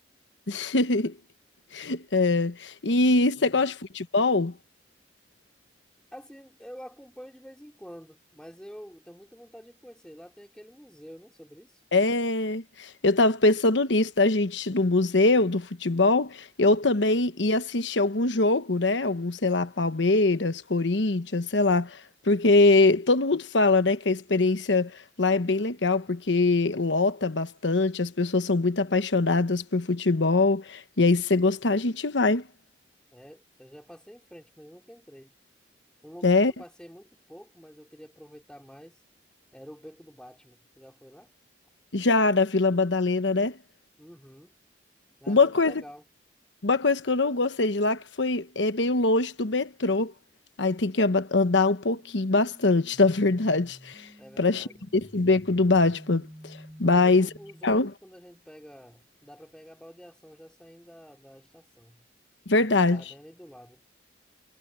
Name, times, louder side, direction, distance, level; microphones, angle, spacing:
voice 1, 0.5-1.1 1.7-4.5 11.9-22.0 22.3-24.9 25.2-32.4 36.2-36.5 41.9-43.6 45.3-45.8 46.6-50.1 50.6-54.1 54.4-54.6 54.9-57.3 57.6-57.9 62.5-63.0, left 3 dB, 75° left, 1.1 m, -23 dB
voice 2, 3.4-3.7 6.1-11.8 33.1-35.3 36.0-39.0 39.5-41.3 44.0-44.6 45.2-46.0 54.2-54.8 56.8-62.0 62.5-63.8, equal, 5° left, 4.2 m, -48 dB
sound 1, 51.9-57.9, equal, 10° right, 3.7 m, -50 dB
head